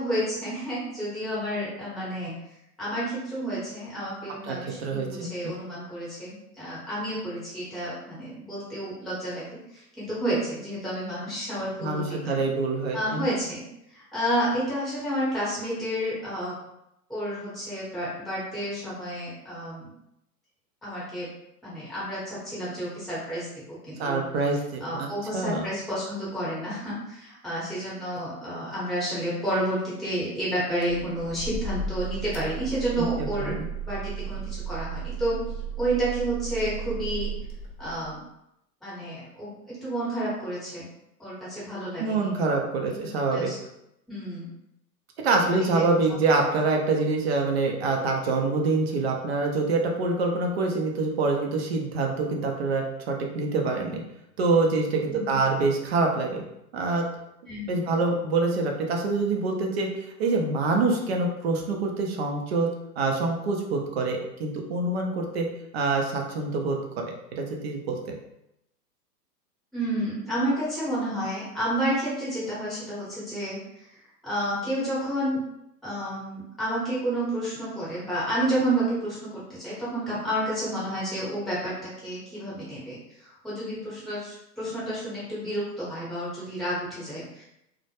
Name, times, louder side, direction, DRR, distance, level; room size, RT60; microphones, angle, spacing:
voice 1, 0.0-2.3 2.8-12.4 12.9-16.6 17.1-19.9 20.8-21.3 21.6-24.2 24.8-33.5 33.8-35.4 35.8-37.3 37.8-38.2 38.8-40.8 41.2-42.3 42.9-43.6 44.1-44.5 45.4-45.8 55.1-55.4 57.5-57.9 69.7-73.6 74.2-75.4 75.8-87.4, right 1 dB, ahead, -10 dB, 0.9 m, -30 dB
voice 2, 4.4-5.5 11.8-13.3 24.0-25.1 25.3-25.7 33.0-33.6 42.0-43.5 45.2-54.0 54.4-56.4 56.7-57.1 57.7-62.7 63.0-65.5 65.7-67.0 67.3-68.1, right 3 dB, 40° right, 1 dB, 0.4 m, -26 dB
sound 1, 30.8-38.2, right 5 dB, 50° left, 0.7 m, -34 dB
2.1 x 2.1 x 2.8 m, 0.83 s
hypercardioid pair, 125°, 49 cm